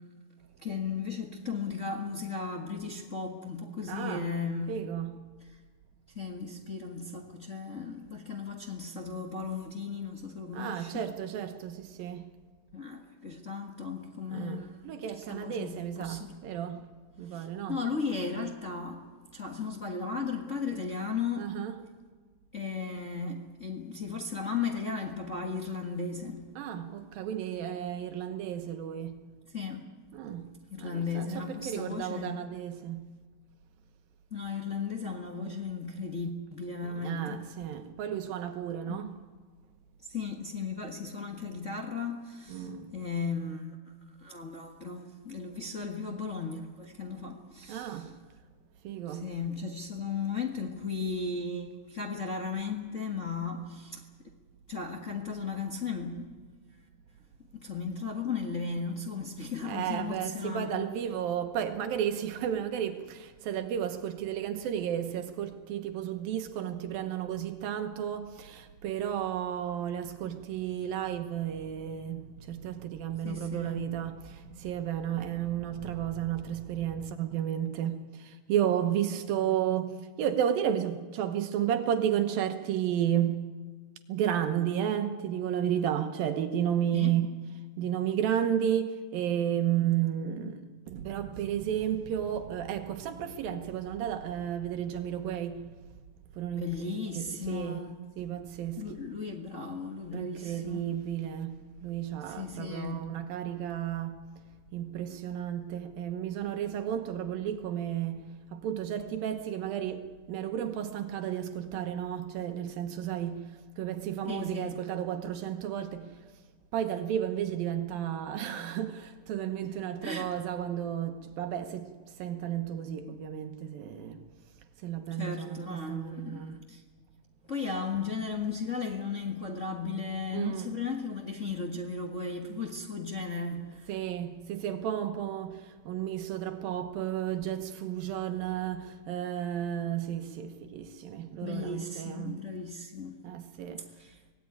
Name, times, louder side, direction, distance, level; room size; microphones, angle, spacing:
voice 1, 0.6-4.7 6.1-11.0 12.7-14.7 15.2-16.3 17.3-19.0 19.3-21.5 22.5-26.4 29.5-29.8 30.7-32.4 34.3-37.4 38.9-39.0 40.1-43.7 44.2-48.1 49.1-54.0 54.7-56.2 57.5-60.9 73.2-73.9 86.9-87.1 96.6-98.0 98.8-100.8 102.4-103.0 114.2-114.7 120.0-120.3 125.2-126.8 127.5-133.9 141.4-143.1 144.0-144.2, left 5 dB, 45° left, 0.9 m, -36 dB
voice 2, 3.9-4.3 4.7-5.2 10.5-12.3 14.3-16.9 17.2-17.8 21.4-21.8 26.6-29.2 30.1-30.5 30.8-33.1 36.8-39.2 42.5-42.9 47.7-48.1 48.8-49.3 59.6-83.4 84.1-87.3 87.8-95.7 96.4-96.7 97.1-97.8 98.2-98.9 100.1-104.2 104.7-116.2 116.7-124.2 124.8-126.6 130.3-130.8 133.9-142.4 143.2-143.9, right 10 dB, 80° right, 2.9 m, -33 dB
25.0 x 17.5 x 9.5 m
omnidirectional pair, 4.1 m